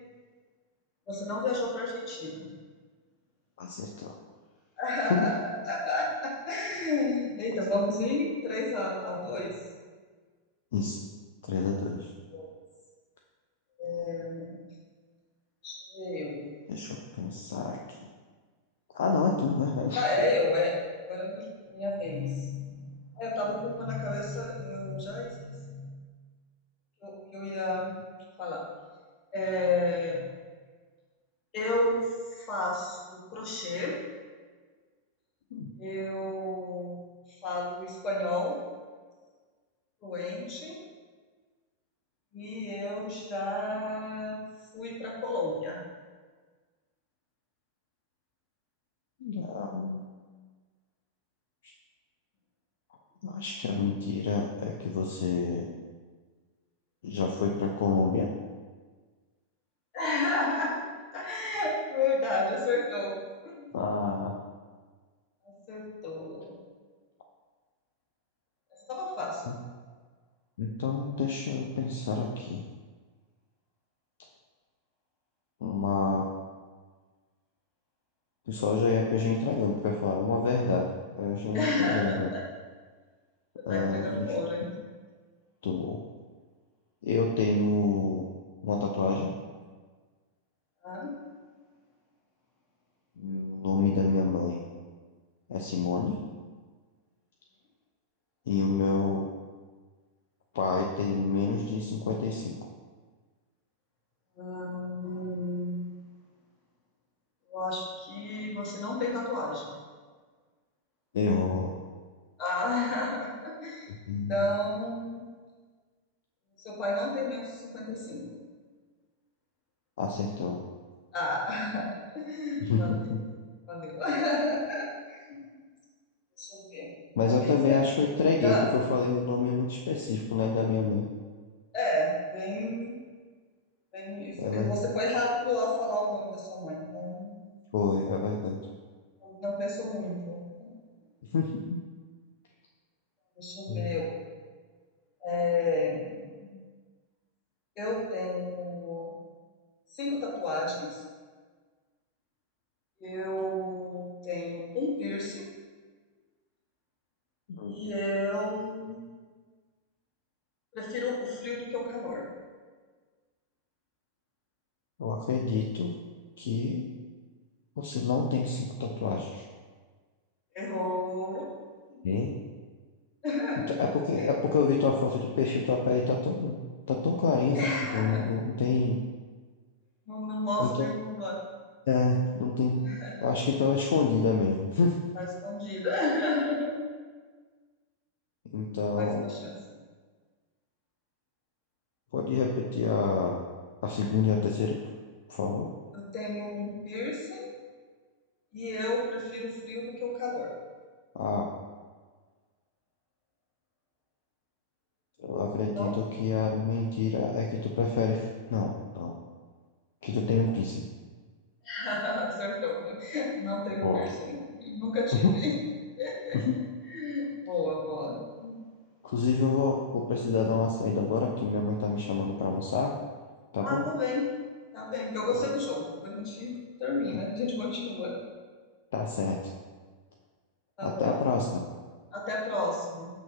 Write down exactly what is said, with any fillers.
Você não viajou para a Argentina. Acertou. Eita, vamos em três a dois. Isso, três a dois. É... Deixa eu ver. Deixa eu pensar aqui. Ah, não, é tudo, né? Ah, é eu, é. Agora é minha vez. É, eu tava com uma na cabeça, eu já esqueci o que eu, que eu ia falar. É, eu faço crochê, eu falo espanhol fluente e eu já fui para Colômbia. Não. Acho que a mentira é que você já foi pra Colômbia. Verdade, acertou. Ah, Acertou. Essa tava fácil. então deixa eu pensar aqui. Uma. O pessoal já ia já entregando, porque eu ia falar uma verdade. Aí eu já não tô lembrando. Você tá Ah, entregando deixa eu. fora. Tô. Eu tenho uma tatuagem. Tá? O nome da minha mãe é Simone. E o meu pai tem menos de cinquenta e cinco. Hum, eu acho que você não tem tatuagem. Eu. Ah, então, seu pai não tem menos de cinquenta e cinco. Acertou. Ah, valeu, valeu. Deixa eu ver. Mas eu também Pensei. acho que eu entreguei, porque eu Ah, falei um nome muito específico, né, da minha mãe. é, bem, bem isso. É E ver- você foi rápido ao falar o nome da sua mãe, então Foi, é verdade. não não pensou muito. Deixa eu ver. É, eu tenho cinco tatuagens. Eu tenho um piercing e eu prefiro o frio do que o calor. Eu acredito que você não tem cinco tatuagens. Errou. E? Então, é porque, é porque eu vi tua foto de perfil, tua pele tá tão, tá tão clarinha assim, tipo, não, não tem. Não, não Eu mostra tô, nenhuma. é, não tem. Eu acho que tava escondida mesmo. Tá escondida. Mais Então, uma chance. pode repetir a, a segunda e a terceira, por favor? Eu tenho um piercing e eu prefiro o frio do que o calor. Ah, eu Então, acredito que a mentira é que tu prefere. Não, não. Que tu tem um piercing. acertou. Não tenho Boa. piercing. Nunca tive. Boa, boa. Inclusive, eu vou, vou precisar dar uma saída agora, que minha mãe tá me chamando pra almoçar, tá Ah, bom? tá bem. Tá bem. Eu gostei do jogo. Depois a gente termina. A gente continua. Tá certo. Tá Até a bom? próxima. Até a próxima.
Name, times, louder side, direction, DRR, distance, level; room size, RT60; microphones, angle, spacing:
voice 1, 1.1-2.5 4.8-9.6 12.3-12.5 13.8-14.6 15.6-16.6 19.9-20.8 21.1-26.0 27.0-28.0 28.4-28.6 29.3-30.2 31.5-32.0 32.3-33.9 35.8-37.0 37.4-38.6 40.0-40.8 42.3-44.4 44.7-45.8 59.9-60.8 61.1-63.1 63.4-63.9 65.5-66.5 68.9-69.4 81.5-82.4 83.6-84.7 90.8-91.1 104.4-105.9 107.5-109.7 112.4-113.9 114.3-115.2 116.6-118.4 121.1-123.0 123.7-125.5 126.4-127.0 127.2-127.8 128.4-128.7 131.7-133.0 133.9-137.4 139.2-140.8 143.4-144.1 145.2-146.6 147.8-149.3 149.9-151.0 153.0-155.5 157.7-159.0 160.7-162.3 170.5-171.5 171.9-172.0 173.2-173.8 174.2-174.3 177.5-178.2 180.1-181.4 182.8-183.3 185.2-186.8 189.0-189.5 195.9-197.5 198.5-200.5 205.7-205.9 211.6-215.6 216.0-216.4 216.9-218.6 223.6-224.3 224.7-228.2 230.8-231.3 232.1-233.1, left 2 dB, 35° left, -3 dB, 1.7 m, -32 dB
voice 2, 3.6-4.2 5.1-5.3 10.7-11.0 11.5-12.1 16.7-18.1 18.9-20.0 35.5-35.7 49.2-50.0 53.2-55.7 57.0-58.3 63.7-64.3 69.5-69.6 70.6-72.6 75.6-76.3 78.5-80.9 81.2-82.3 83.6-84.3 85.6-86.0 87.0-88.2 88.6-89.3 93.2-94.6 95.5-96.2 98.5-99.3 100.5-102.6 111.1-111.7 113.9-114.4 120.0-120.6 122.6-123.2 127.2-131.1 134.4-134.7 137.7-138.6 141.3-141.8 143.7-143.9 157.6-157.8 165.0-165.9 166.4-166.9 167.8-169.4 172.0-172.3 173.8-176.6 176.9-179.0 180.6-180.9 181.9-182.8 183.2-184.9 188.5-189.3 192.1-193.4 193.8-194.8 195.3-195.7 201.1-201.5 205.2-209.1 210.0-210.8 213.8-214.1 215.2-215.3 216.3-216.6 219.0-222.9 223.5-223.8 225.3-225.5 228.9-229.4 230.8-231.6, left 5 dB, 60° left, 1 dB, 0.5 m, -28 dB
6.2 x 3.1 x 5.5 m, 1.4 s
figure-of-eight pair, 90°, 0 cm